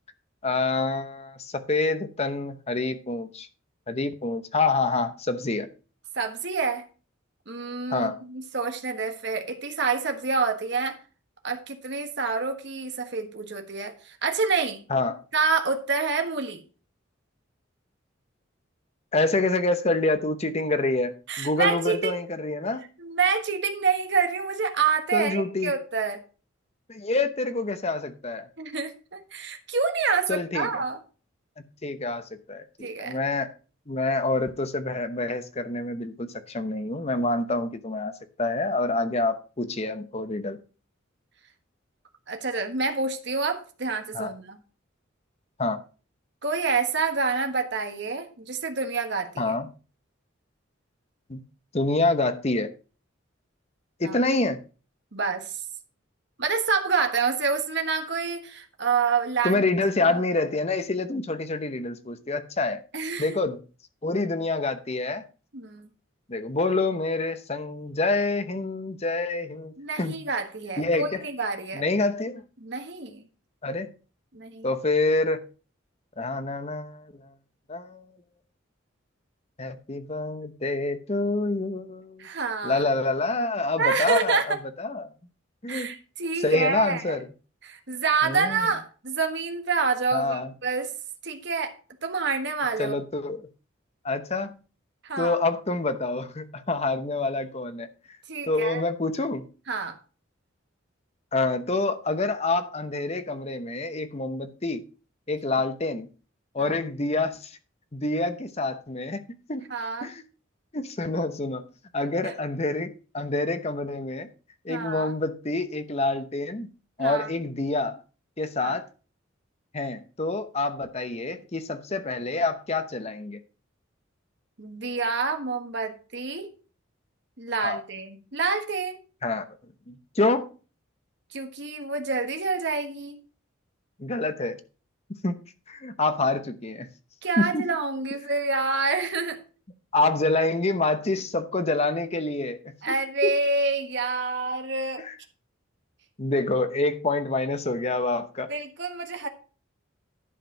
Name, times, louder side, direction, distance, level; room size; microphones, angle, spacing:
voice 1, 0.4-3.5 3.9-5.7 7.9-8.2 14.9-15.2 19.1-22.9 25.1-25.7 26.9-28.5 30.3-30.8 31.8-33.5 33.9-38.1 38.4-40.6 44.1-44.3 45.6-45.8 49.4-49.7 51.3-51.4 51.7-52.7 54.0-54.6 59.4-62.8 63.2-63.6 64.0-65.2 66.3-70.2 70.8-71.2 71.7-72.4 73.6-73.9 74.6-75.4 76.2-77.3 77.7-78.1 79.6-82.3 82.6-85.1 85.6-85.9 86.4-87.3 88.2-88.7 90.1-90.5 92.8-93.5 94.0-94.6 95.2-97.9 98.5-99.5 101.3-104.8 105.3-106.1 106.5-107.6 107.9-109.7 110.0-110.2 110.7-111.7 111.9-114.3 114.6-116.7 117.0-118.0 118.4-118.9 119.7-123.4 127.6-127.8 129.2-129.4 129.9-130.5 134.0-134.6 135.2-135.4 135.7-136.9 137.4-137.7 139.9-142.9 143.2-143.3 145.0-145.2 146.2-148.5, left 2 dB, 30° left, 0.9 m, -27 dB
voice 2, 6.2-6.8 7.5-11.0 11.4-14.8 15.3-16.6 21.3-22.2 23.0-26.2 28.6-31.0 32.8-33.2 42.3-44.6 46.4-49.5 54.0-54.2 55.1-55.5 56.4-59.6 60.0-60.2 62.9-63.3 65.5-65.9 69.8-71.8 72.6-73.2 74.3-74.6 82.2-82.8 83.8-84.4 85.7-87.2 87.6-90.9 91.2-93.0 95.0-95.3 98.3-98.8 99.7-99.9 106.6-106.7 109.7-110.1 112.2-112.3 114.7-115.1 117.0-117.3 118.6-118.7 124.6-126.5 127.4-129.0 131.3-133.2 137.2-139.4 142.8-145.0 148.5-149.3, right 4 dB, 60° right, 1.5 m, -27 dB
11.0 x 4.9 x 5.6 m
head